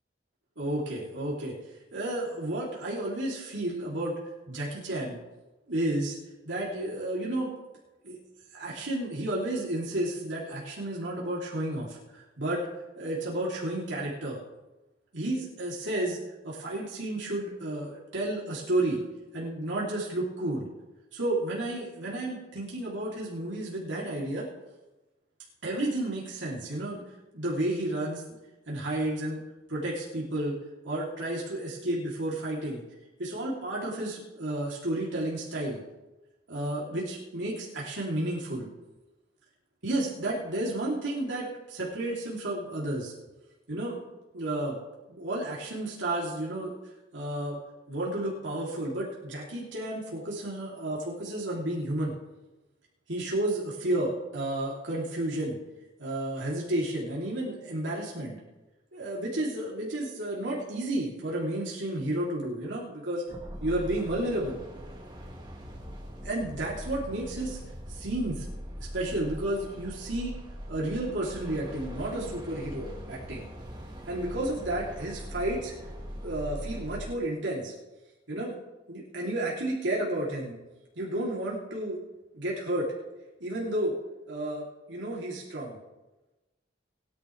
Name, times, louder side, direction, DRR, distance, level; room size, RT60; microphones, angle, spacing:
voice 1, 0.6-1.5 1.9-4.1 4.5-5.2 5.7-6.2 6.4-7.5 8.0-8.2 8.5-12.6 13.0-14.4 15.1-19.0 19.3-20.7 21.1-24.5 25.6-27.0 27.3-28.2 28.7-29.4 29.7-30.5 30.8-32.8 33.2-35.8 36.5-38.7 39.8-43.1 43.7-44.0 44.3-44.8 45.1-46.8 47.1-47.6 47.9-52.1 53.1-55.6 56.0-58.4 58.9-63.2 63.6-64.6 66.2-67.6 67.9-68.5 68.8-70.4 70.7-73.4 74.1-75.7 76.2-77.7 78.3-78.6 78.9-80.6 81.0-82.0 82.3-82.9 83.4-83.9 84.3-85.8, right 1 dB, 85° right, -5 dB, 3.1 m, -32 dB
sci-fi dark pad, 63.3-77.1, equal, 25° right, 2.1 m, -41 dB
21.5 x 10.5 x 3.3 m, 1.1 s
head